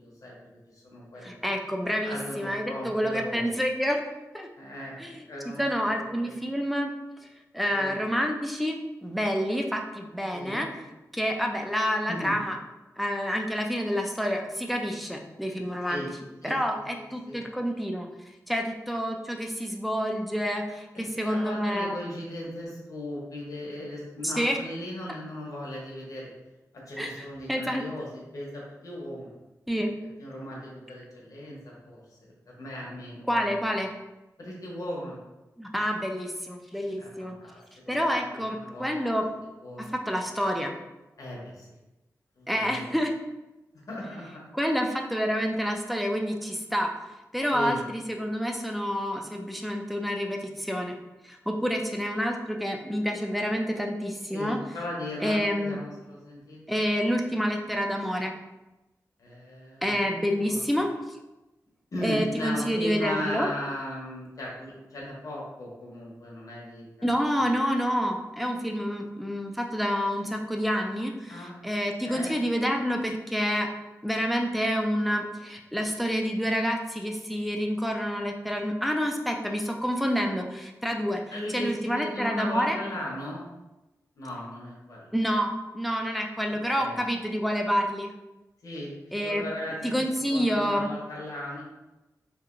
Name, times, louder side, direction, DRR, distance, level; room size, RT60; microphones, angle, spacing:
voice 1, 0.0-1.3 2.0-3.5 4.6-6.3 7.7-8.0 10.3-10.7 12.1-12.4 15.9-16.1 16.4-17.4 20.9-26.3 26.7-29.3 30.2-33.6 34.4-35.2 36.9-37.6 37.8-38.1 38.3-39.2 39.6-39.9 41.2-41.7 42.4-42.9 43.9-44.4 47.5-47.8 54.3-56.8 59.2-60.0 60.5-60.8 61.9-67.6 71.3-72.3 81.3-83.4 84.2-85.1 86.5-87.0 88.6-90.0 90.3-91.6, left 1 dB, 60° left, -4 dB, 0.7 m, -37 dB
voice 2, 1.2-4.0 4.3-4.5 5.0-5.2 5.6-6.9 7.5-10.7 11.1-12.6 13.0-16.0 16.4-18.1 18.5-21.9 24.2-24.6 27.0-27.8 29.7-29.9 33.3-33.9 35.6-37.4 37.9-39.3 39.8-40.7 42.5-43.1 44.5-46.9 47.3-50.9 51.2-54.6 55.2-55.8 56.7-58.3 59.8-60.9 62.0-63.5 67.0-73.7 74.0-81.2 81.5-82.8 85.1-88.1 89.1-89.4 89.8-90.9, equal, ahead, 1 dB, 0.3 m, -28 dB
2.9 x 2.4 x 2.4 m, 1.0 s
wide cardioid pair, 95°, 6 cm